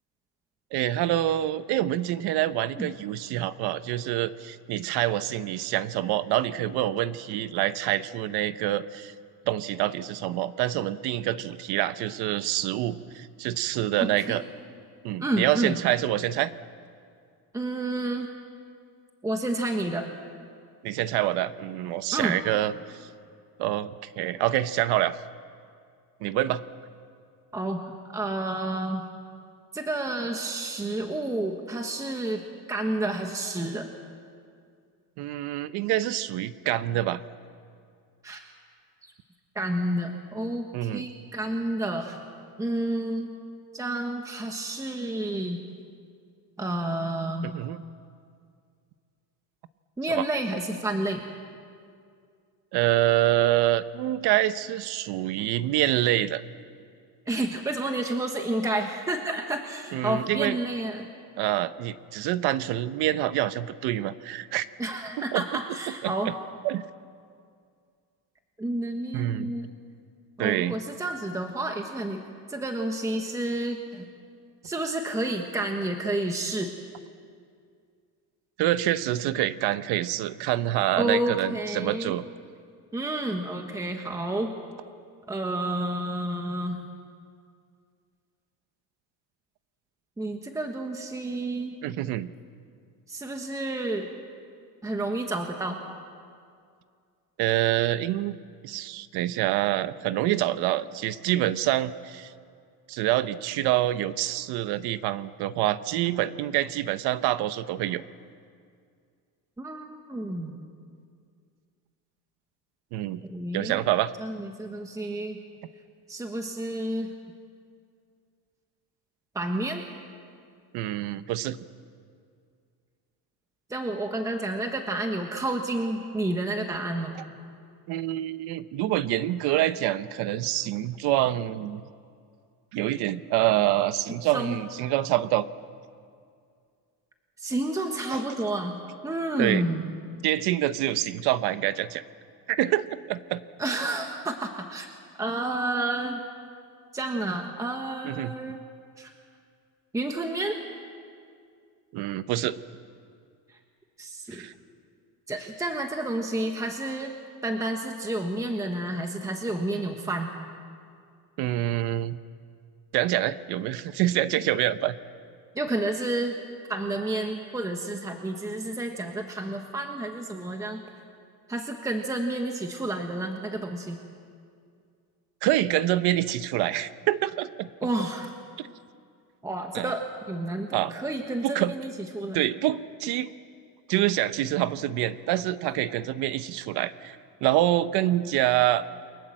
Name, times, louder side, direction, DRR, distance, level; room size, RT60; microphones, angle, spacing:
voice 1, 0.7-9.1 9.5-14.4 15.0-16.5 20.8-22.7 23.6-25.2 26.2-26.6 35.2-37.2 40.7-41.0 47.4-47.8 50.2-50.3 52.7-56.4 59.9-60.6 61.4-64.7 65.3-65.4 66.0-66.3 66.6-66.8 69.1-69.5 70.4-70.8 78.6-82.2 91.8-92.3 97.4-98.4 98.6-102.3 102.9-108.0 112.9-113.2 113.5-114.1 120.7-121.6 127.9-131.8 132.7-135.5 138.1-138.2 139.4-139.6 140.2-142.0 142.5-143.4 148.0-148.3 151.9-152.6 154.3-154.5 161.4-162.2 162.9-165.0 175.4-177.7 178.6-178.7 179.7-179.9 180.7-180.9 181.4-181.7 182.3-183.3 183.9-188.9, right 14 dB, 80° right, 13 dB, 1.0 m, -26 dB
voice 2, 14.0-14.4 15.2-15.8 17.5-18.3 19.2-20.1 22.1-22.4 27.5-29.0 29.7-33.9 38.2-38.4 39.0-39.1 39.5-42.2 42.6-43.3 43.7-45.6 46.6-47.5 50.0-51.2 57.3-61.1 64.8-66.3 68.6-69.7 70.4-72.2 72.5-74.1 74.6-76.7 81.0-82.1 82.9-84.5 85.3-86.9 90.2-91.8 93.1-94.1 94.8-95.8 109.6-110.5 113.2-113.8 114.2-115.4 116.1-117.1 119.3-119.8 123.7-127.2 134.3-134.6 137.4-138.8 139.0-139.9 143.6-144.9 145.2-146.2 146.9-148.6 149.0-149.1 149.9-150.6 154.0-154.4 155.3-157.1 157.4-160.3 165.5-166.3 166.7-170.8 171.5-174.0 177.8-178.3 179.4-182.4, right 1 dB, 10° right, 3 dB, 1.3 m, -30 dB
29.0 x 23.5 x 7.7 m, 2.3 s
cardioid pair, 170°, 39 cm